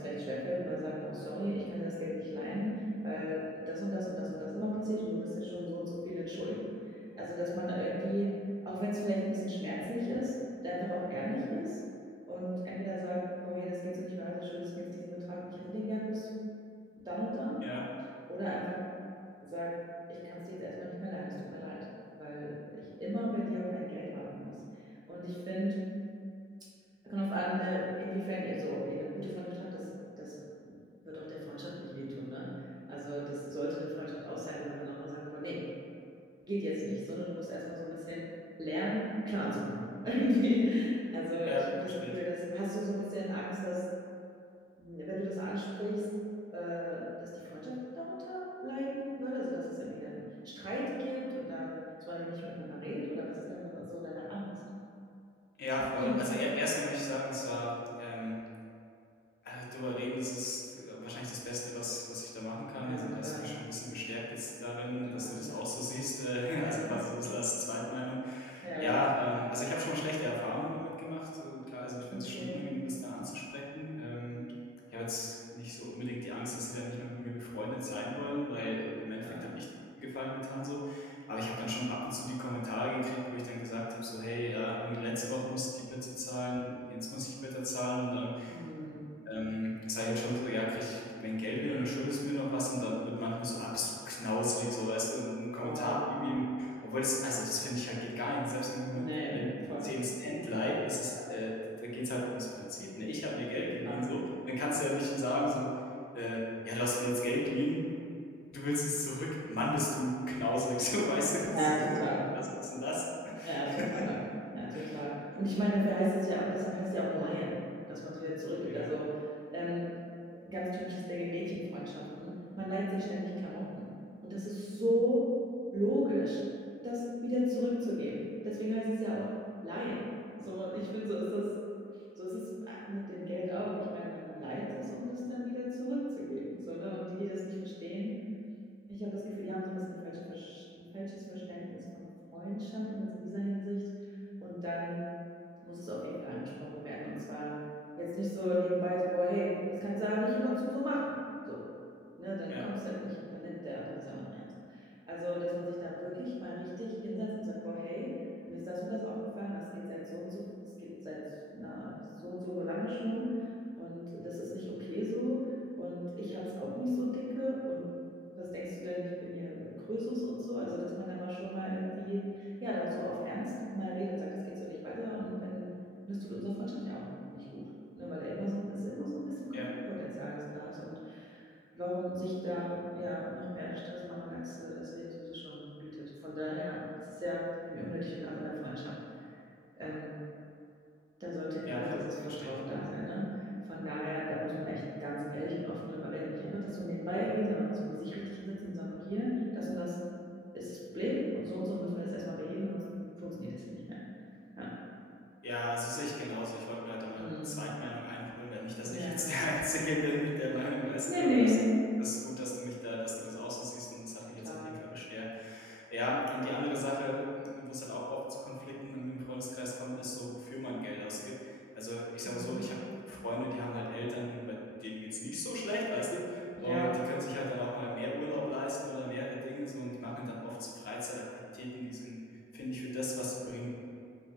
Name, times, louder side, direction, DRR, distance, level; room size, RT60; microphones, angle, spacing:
voice 1, 0.0-6.7 7.2-8.3 8.6-10.3 10.6-11.8 12.3-16.3 17.0-17.6 18.3-18.8 19.4-19.8 20.1-21.9 22.2-24.6 25.1-25.8 27.0-29.9 30.2-30.4 31.1-32.5 32.9-35.6 36.4-38.3 38.6-43.8 44.8-46.1 46.5-54.6 56.0-56.2 62.8-63.5 64.9-65.4 66.6-67.0 68.6-69.0 72.1-72.7 79.2-79.5 88.5-89.1 95.6-96.2 98.9-99.4 99.7-99.9 103.8-104.1 111.5-112.3 113.4-114.2 114.5-117.6 117.9-119.9 120.2-123.9 124.2-125.3 125.7-126.4 126.8-129.4 129.6-130.1 130.4-131.5 132.2-138.2 138.9-143.8 144.4-145.0 145.6-147.6 148.0-151.1 151.4-151.6 152.2-158.1 158.5-160.5 160.8-161.2 161.5-163.4 163.8-165.5 165.8-167.9 168.3-175.7 176.0-177.0 177.3-177.7 177.9-181.5 181.7-186.8 187.2-188.9 189.8-190.2 191.2-199.9 200.5-204.0 204.6-204.7 207.2-207.6 208.8-209.3 211.1-211.6 214.3-214.8 222.2-222.7 226.6-226.9, equal, 20° right, -6 dB, 0.4 m, -36 dB
voice 2, 55.6-58.3 59.4-74.5 74.9-79.6 80.0-88.6 89.3-99.1 99.3-99.5 99.8-105.8 106.1-107.8 108.5-114.0 114.7-115.0 118.6-118.9 152.5-152.6 179.5-179.7 191.7-192.0 192.3-192.6 205.4-211.3 212.0-222.8 223.1-231.2 231.5-232.2 232.5-233.7, left 1 dB, 55° left, -3 dB, 0.4 m, -36 dB
2.4 x 2.3 x 2.7 m, 2.4 s
head